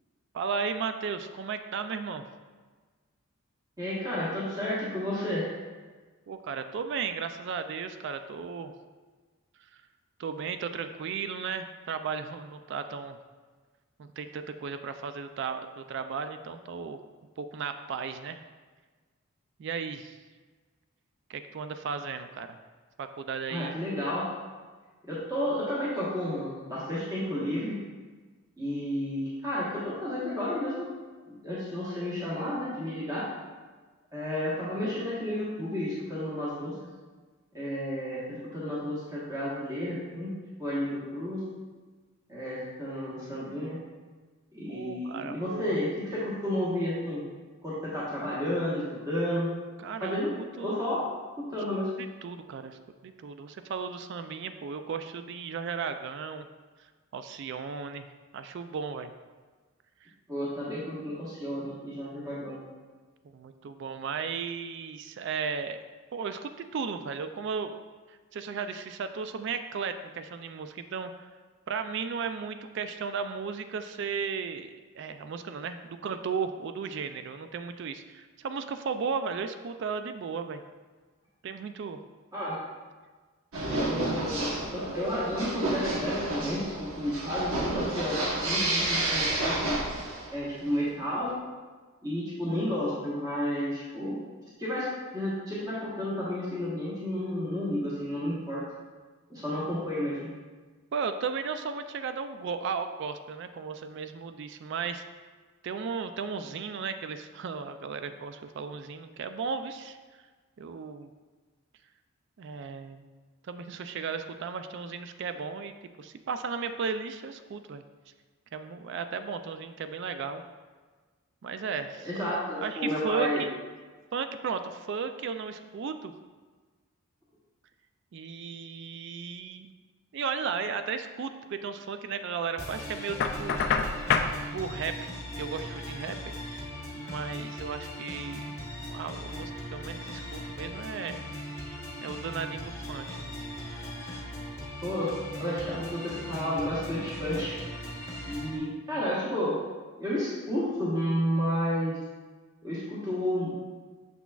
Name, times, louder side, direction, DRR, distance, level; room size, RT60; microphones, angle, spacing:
voice 1, 0.3-2.3 6.3-8.7 10.2-13.2 14.0-17.0 17.4-18.4 19.6-20.2 21.3-22.6 23.0-23.8 44.7-45.8 49.8-50.2 50.6-51.1 52.0-56.5 57.1-58.1 58.3-59.1 60.0-60.1 63.2-65.8 66.1-67.7 68.1-71.3 71.7-80.6 81.4-82.0 100.9-105.0 105.6-110.0 110.6-111.1 112.4-113.1 113.5-117.8 118.5-120.4 121.4-122.3 122.6-123.5 124.1-126.1 128.1-129.7 130.1-133.6 134.5-136.7 136.9-138.6 138.9-141.2 142.0-143.4, right 5 dB, 55° right, 9 dB, 0.3 m, -35 dB
voice 2, 3.8-5.5 23.5-24.3 25.0-27.8 28.6-30.9 31.3-33.3 34.1-36.7 37.5-41.4 42.3-43.8 44.5-47.2 47.6-49.5 50.0-50.3 50.6-51.0 51.5-51.9 60.3-62.6 82.3-82.6 83.7-89.8 90.3-91.3 92.0-94.2 94.6-94.9 95.1-98.6 99.3-100.3 122.0-123.5 144.8-147.6 148.3-149.5 150.0-152.0 152.6-153.8, left 1 dB, 15° right, -9 dB, 1.2 m, -31 dB
sound 1, 83.5-90.4, right 2 dB, 80° right, 1.0 m, -30 dB
sound 2, 132.6-148.6, equal, 15° left, 0.8 m, -39 dB
Knock, 133.2-134.4, left 5 dB, 50° left, 0.3 m, -26 dB
6.9 x 6.0 x 2.3 m, 1.4 s
head